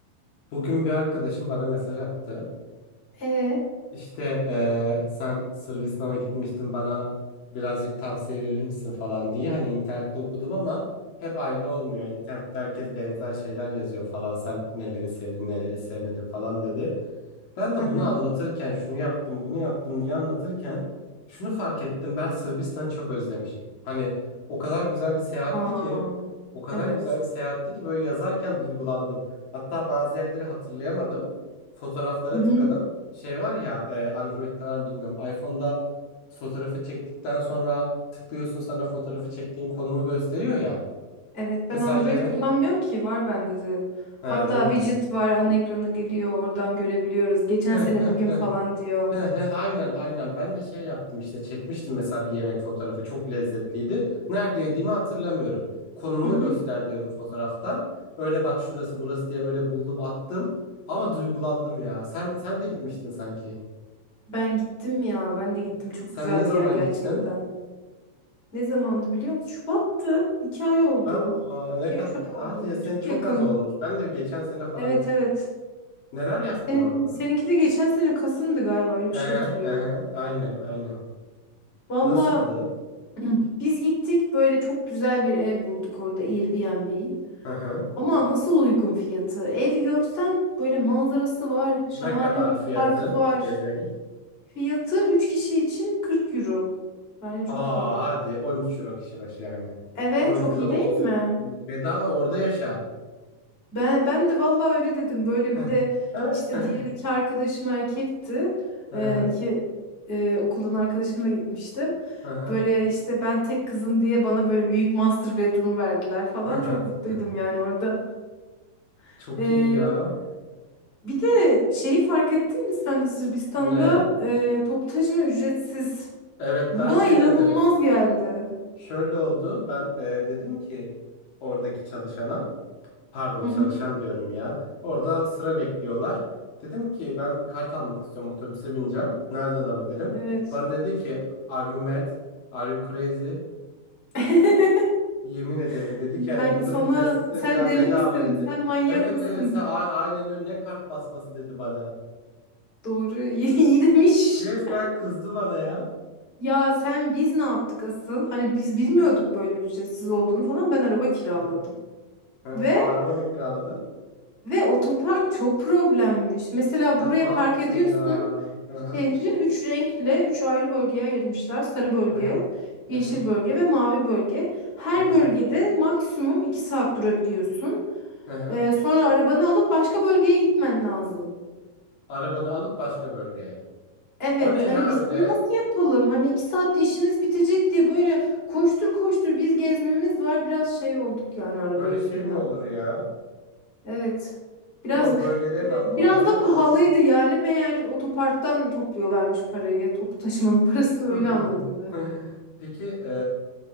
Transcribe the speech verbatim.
Bugün bir arkadaşım bana mesaj attı. Ee, İşte eee, sen Sırbistan'a gitmiştin, bana birazcık tavsiye verir misin falan diye. Hani internette okudum ama hep aynı olmuyor. İnternette herkes benzer şeyler yazıyor falan. Sen neleri sevdin, neleri sevmedin falan dedi. Ben hı de bunu hı. anlatırken şunu yaptım, bunu yaptım diye anlatırken şunu fark ettim. Ben Sırbistan'ı çok özlemişim. Hani o kadar güzel bir seyahatti ki, Aa, o kadar güzel evet. bir seyahatti ki böyle yazarken duygulandım. Hatta bazı yerleri hatırlayamadım. Fotoğraflara Hı hı. tıkladım. Şey var ya, e, Android'den var mı bilmiyorum. iPhone'da fotoğrafı çektikten sonra tıklıyorsun, sana fotoğrafı çektiğin konumu gösteriyor ya. Evet, ben Mesela Android benim kullanmıyorum ki. Var bende de. e, Hatta benim widget var, ana ekrana geliyor. Oradan görebiliyoruz. Geçen sene bugün falan diyor. aynen aynen, ben de şey yaptım, işte çekmiştim mesela bir yemek fotoğrafı, çok lezzetliydi. Nerede yediğimi hatırlamıyorum. Hı Konumunu hı. göster diyorum fotoğrafta. Öyle bak, şurası burası diye böyle buldum, attım. Ama duygulandım ya. Sen sen de gitmiştin sanki. Ben gittim ya. Ben de gittim. Çok Sen ne güzel bir yer zaman gittin? gerçekten. Ne zamandı biliyor musun? Şubat'tı. İki ay oldu. Aa, ne İki, üç kadar. ay oldu. Hadi, senin Çok çok az yakın. olmuş. Ben de geçen sene falan Evet, gittim. evet. Neler yaptın Senin, orada? seninki de geçen sene Kasım'dı galiba. Öyle bir şey Ehe, hatırlıyorum. ehe, aynen aynen. Valla Nasıldı? biz gittik, böyle çok güzel bir ev bulduk orada, Airbnb. Hı hı. Ama nasıl uygun fiyatı? Ev görsen böyle manzarası var, Ne şahane kadar bir park fiyatı var. gecelik? Fiyatı üç kişi için kırk euro. Bence çok iyi. Aa, hadi on üç euro kişi başı yani. Evet, on çok euro iyi değil olsun. mi? Bedava orada yaşa. Ben ben de vallahi öyle dedim. Böyle bir de işte diğer iki arkadaşım erkekti. Hı Ee, hı, iki e, okulun arkadaşımla gitmiştim. hı hı, Böyle işte ben tek kızım diye bana böyle büyük master bedroom verdiler hı falan. Çok hı, hı mutluydum hı. yani orada. Çok iyi Ee, ya. Bir de şeyi fark ettin mi sen de Ne? Sırbistan'da e, toplu taşıma ücretsiz. Evet, Bu ben bana şey dedim. inanılmaz geldi. Şöyle oldu. Ben e, dedim ki oradaki çalışana, pardon Hı hı. çalışan diyorum ya. Orada sıra bekliyorlar. Dedim ki ben kart almak istiyorum, otobüse bineceğim. Nereden alabilirim? Evet. Bana dedi ki, Are you mad? Are you crazy? Yemin ederim dedi ki, yani Yani burada sana ücretsiz dedi sen ya, deli bedava misin? dedi. Sen manyak Evet evet, sen, mısın? a- aynen öyle, ne kart basması dedi bana. Doğru, iyi, iyi demiş. Resmen kızdı bana ya. Ya sen biz ne yaptık asıl? Hani biz bilmiyorduk böyle ücretsiz olduğunu falan. Ben araba kiraladım. Ha, Ve araba mı kiraladın? ve otopark çok problemmiş. Mesela buraya Yapar park mısın ya? ediyorsun. Hı hı, Şehri üç renkle üç ayrı bölgeye ayırmışlar. Sarı hı hı, bölge, hı hı, yeşil bölge ve mavi bölge. hı Her hı, bölgede maksimum iki saat durabiliyorsun. hı hı. Ee, sonra arabanı alıp başka bölgeye gitmen lazım. Arabanı alıp başka bölgeye. O Evet, ne hani ya biz bunu öyle? nasıl yapalım? Hani iki saatte işimiz bitecek diye böyle koştur koştur biz gezmemiz var. Biraz şey olduk yani araba Böyle şey mi yüzünden. olur ya? Evet. Biraz O bölgelerin adı biraz da oluyormuş. pahalıydı yani. Meğer otoparktan topluyorlarmış parayı. Toplu taşımanın parasını öyle anladım ben. Peki, e,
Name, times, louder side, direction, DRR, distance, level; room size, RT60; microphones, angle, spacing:
voice 1, 0.5-2.5 3.9-5.4 5.7-7.1 7.5-10.8 11.2-16.9 17.6-20.8 21.3-24.1 24.5-26.0 26.5-29.2 29.5-31.2 31.8-32.8 33.1-35.8 36.3-37.0 37.2-37.9 38.3-40.8 41.7-42.3 44.2-44.8 47.7-48.4 49.1-55.6 56.0-57.8 58.2-60.5 60.9-63.6 66.1-67.2 71.0-75.0 76.1-77.2 79.1-81.0 82.0-82.6 87.4-87.8 91.9-93.1 93.4-93.9 97.5-99.7 100.2-100.8 101.4-102.8 105.6-105.7 106.1-106.8 108.9-109.3 112.2-112.6 116.4-116.8 117.1-117.2 119.2-120.1 123.6-124.0 126.4-127.5 128.8-130.9 131.4-132.5 133.1-134.5 134.8-136.2 136.6-140.1 140.5-141.2 141.5-142.1 142.5-143.4 145.2-148.5 148.9-151.9 154.4-155.9 161.4-161.5 162.5-163.8 167.0-169.0 172.1-172.4 172.9-173.2 175.0-175.2 178.3-178.6 182.1-183.5 184.4-185.3 191.7-193.0 194.9-196.9 201.1-201.6 201.9-203.2, left 1 dB, 60° left, -5 dB, 3.8 m, -29 dB
voice 2, 3.2-3.6 17.8-18.1 25.5-26.2 26.7-26.9 32.3-32.6 41.3-43.8 44.3-49.1 56.2-56.5 64.3-66.9 67.2-67.4 68.5-71.3 71.9-72.0 72.3-72.7 73.0-73.5 74.7-75.4 76.7-79.7 81.9-82.4 83.2-87.1 88.0-93.4 94.5-96.7 97.2-97.9 99.9-101.4 103.7-105.9 106.3-108.5 108.9-109.6 110.1-111.9 112.5-118.0 119.4-119.9 121.0-126.1 126.7-128.5 133.4-133.7 140.1-140.4 144.1-144.9 145.7-145.8 146.1-149.6 152.8-154.7 156.4-161.7 162.5-162.9 164.4-168.3 168.9-172.5 172.9-174.5 174.8-177.8 178.5-181.3 184.2-192.4 193.8-194.3 194.8-195.2 195.7-201.9, equal, 15° left, -5 dB, 3.3 m, -23 dB
15.5 x 7.6 x 3.6 m, 1.3 s
omnidirectional pair, 4.5 m